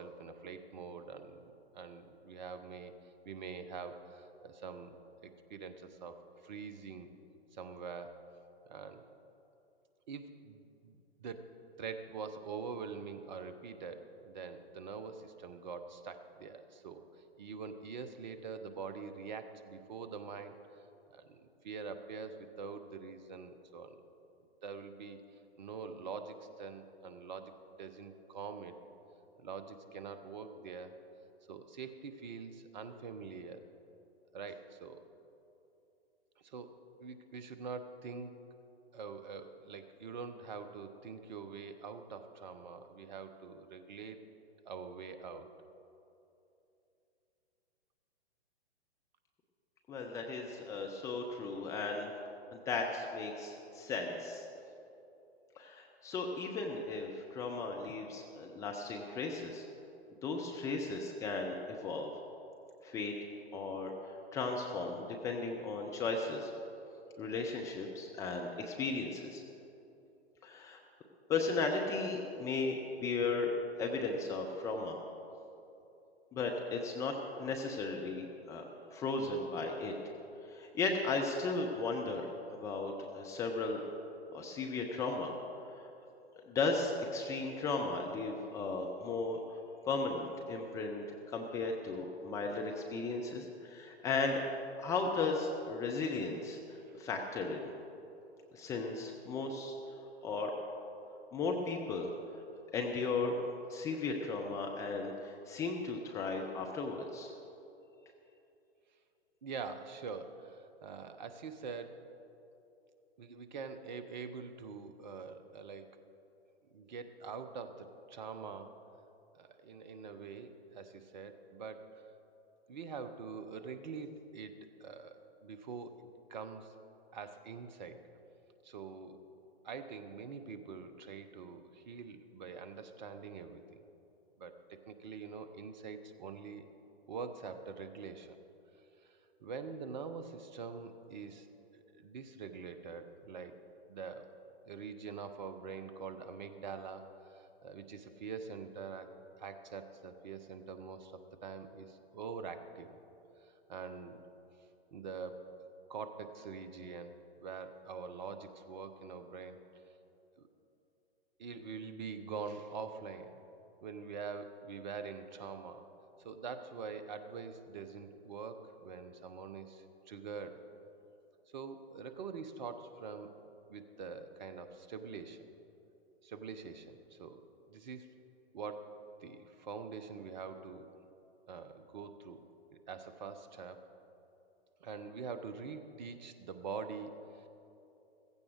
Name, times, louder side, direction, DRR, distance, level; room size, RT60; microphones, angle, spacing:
voice 1, 0.0-2.9 3.2-7.1 7.5-8.2 8.7-9.1 10.1-11.5 11.8-17.0 17.4-20.6 21.1-24.0 24.6-28.8 29.4-31.0 31.5-33.6 34.3-35.0 36.4-36.7 37.0-38.4 38.9-44.2 44.6-45.5 109.4-112.1 113.2-115.9 116.7-118.7 119.3-122.0 122.7-126.8 127.1-128.0 128.6-129.2 129.6-133.8 134.4-136.7 137.1-138.4 139.0-141.5 141.7-143.6 143.9-144.3 144.7-153.0 153.4-154.2 154.9-155.6 155.9-157.1 157.4-159.6 161.4-163.4 163.8-165.9 166.2-170.6 171.5-173.3 173.7-175.5 176.2-177.4 177.7-178.1 178.5-180.9 181.5-182.4 182.9-183.9 184.8-187.5, right 5 dB, 45° right, 10 dB, 1.0 m, -45 dB
voice 2, 49.9-52.1 52.5-54.5 55.6-59.6 60.2-62.1 62.8-63.2 63.5-66.5 67.2-69.4 70.4-70.8 71.3-73.5 73.8-75.0 76.3-79.9 80.4-83.8 84.3-85.3 85.7-85.9 86.5-89.6 89.9-94.4 94.8-96.6 96.9-97.7 98.5-99.7 100.2-100.5 101.3-102.1 102.7-103.3 103.7-107.3, left 3 dB, 10° left, 1 dB, 0.5 m, -36 dB
15.5 x 15.0 x 4.7 m, 2.8 s
figure-of-eight pair, 120°, 32 cm